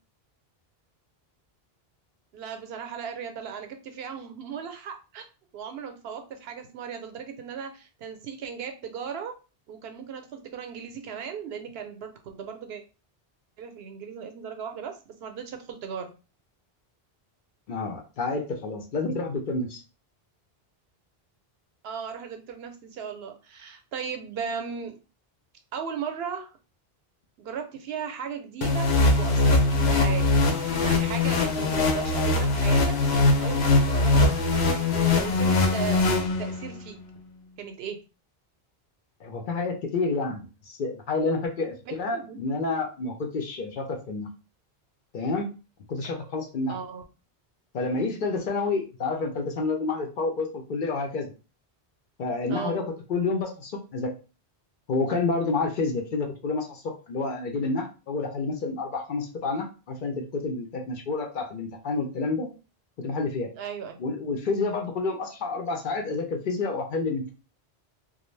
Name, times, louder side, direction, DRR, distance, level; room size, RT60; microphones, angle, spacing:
voice 1, 2.3-5.2 5.5-9.3 9.7-12.8 13.6-16.1 21.8-25.0 25.7-26.5 27.4-30.3 30.8-34.3 34.9-37.0 37.6-38.0 41.8-42.4 46.1-46.2 46.7-47.0 52.5-52.8 63.6-64.0, right 7 dB, 75° right, 6 dB, 0.8 m, -37 dB
voice 2, 17.7-19.8 39.2-44.3 45.1-45.5 45.9-46.8 47.7-51.3 52.2-54.1 54.9-62.5 63.0-63.5 64.0-67.3, left 3 dB, 60° left, 3 dB, 0.7 m, -29 dB
sound 1, 28.6-36.8, left 2 dB, 90° left, 0.9 m, -22 dB
2.5 x 2.2 x 3.1 m, 0.32 s
omnidirectional pair, 1.0 m